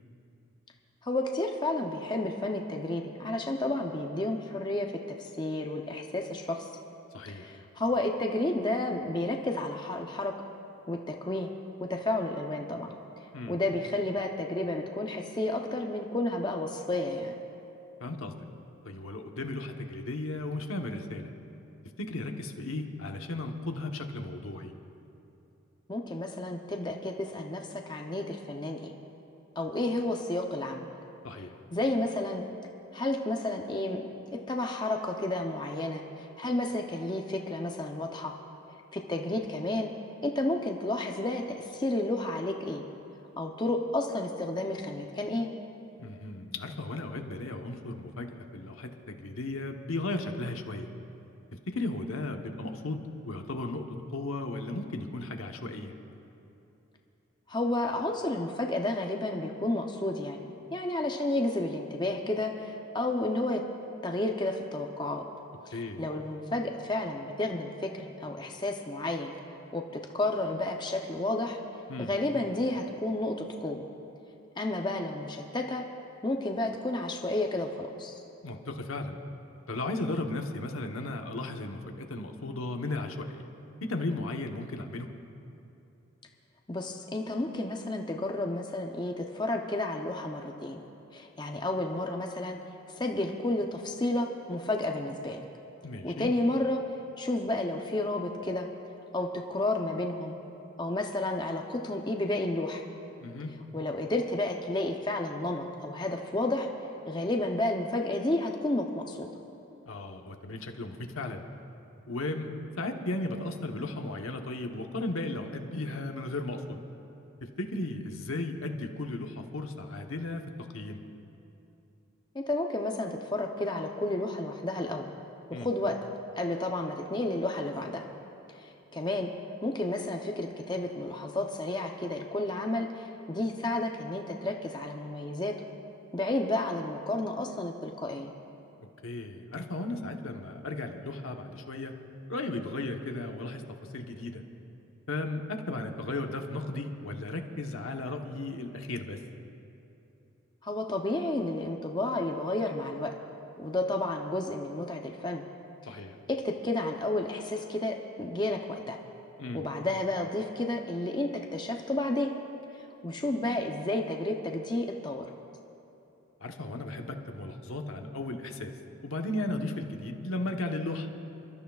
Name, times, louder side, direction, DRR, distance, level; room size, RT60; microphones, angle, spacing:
voice 1, 1.0-4.9 5.2-6.7 7.3-10.3 10.9-11.5 11.8-13.0 13.5-17.3 25.9-28.9 29.6-30.9 31.7-32.4 32.9-34.1 34.5-38.3 38.9-39.9 40.2-42.8 43.4-45.5 57.5-63.6 64.0-65.2 65.7-69.3 69.7-71.6 72.0-73.8 74.6-75.8 76.2-78.2 86.7-90.8 91.1-92.6 93.0-95.4 96.0-96.8 97.2-98.7 99.1-100.4 100.8-102.8 103.7-106.7 107.1-109.3 122.3-125.1 125.5-126.0 126.4-128.0 128.6-129.3 129.6-135.5 136.1-138.3 150.6-153.1 153.6-155.4 156.3-159.0 159.5-162.3 163.0-165.3, left 2 dB, 20° left, 2 dB, 0.6 m, -31 dB
voice 2, 7.1-7.5 13.3-13.6 18.0-18.5 18.8-21.3 22.0-24.7 31.2-31.5 46.0-50.9 51.5-53.8 54.1-55.9 65.7-66.0 71.9-72.1 78.4-79.2 79.7-83.5 83.8-85.1 95.8-96.3 103.2-103.6 109.9-111.4 112.1-116.8 117.4-120.4 120.7-121.0 125.5-125.7 139.0-141.9 142.3-143.6 143.9-144.4 145.1-149.2 155.9-156.1 159.4-159.6 166.4-168.7 169.0-171.1, left 2 dB, 90° left, 4 dB, 1.0 m, -35 dB
28.5 x 13.0 x 2.4 m, 2.9 s
head